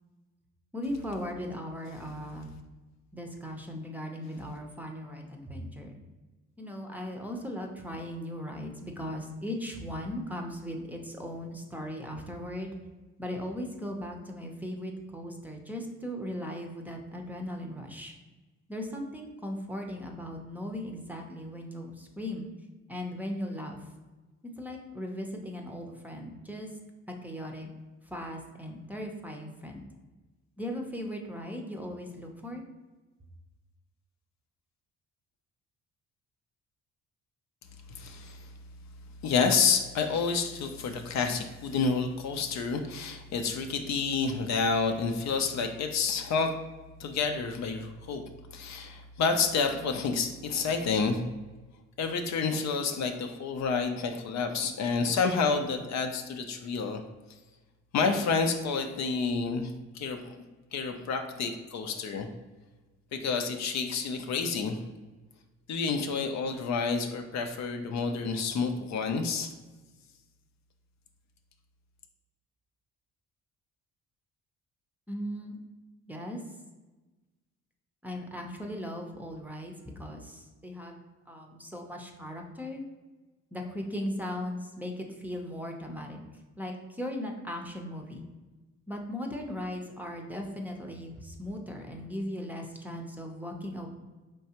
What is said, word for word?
Moving forward with our uh, discussion regarding with our funny ride adventure. You know, I also love trying new rides because each one comes with its own story afterward. But I always go back to my favorite coaster just to relive that adrenaline rush. There's something comforting about knowing exactly when you'll scream and when you'll laugh. It's like revisiting an old friend, just a chaotic, fast, and terrifying friend. Do you have a favorite ride you always look for? Yes, I always look for the classic wooden roller coaster. It's rickety, loud, and feels like it's held together by hope. But that's what makes it exciting. Every turn feels like the whole ride might collapse, and somehow that adds to the thrill. My friends call it the chiro- chiropractic coaster because it shakes you like crazy. Do you enjoy old rides or prefer the modern smooth ones? Mm, yes, I actually love old rides because they have um, so much character. The creaking sounds make it feel more dramatic, like you're in an action movie. But modern rides are definitely smoother and give you less chance of walking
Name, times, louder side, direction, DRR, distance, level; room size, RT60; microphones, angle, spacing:
voice 1, 0.7-2.5 3.1-5.9 6.6-12.7 13.2-18.1 18.7-22.5 22.9-23.8 24.6-26.7 27.1-27.7 28.1-29.9 30.6-32.6 75.1-75.6 76.1-76.4 78.0-79.7 80.0-81.0 81.3-82.8 83.5-86.2 86.6-88.2 88.9-93.9, left 1 dB, 5° right, 2 dB, 0.6 m, -38 dB
voice 2, 37.9-38.5 39.2-46.6 47.0-48.2 48.5-51.2 52.0-57.0 57.9-60.4 60.7-62.3 63.1-64.8 65.7-69.5, left 5 dB, 65° left, 6 dB, 0.5 m, -29 dB
4.6 x 3.3 x 2.8 m, 1.2 s
cardioid pair, 90°, 30 cm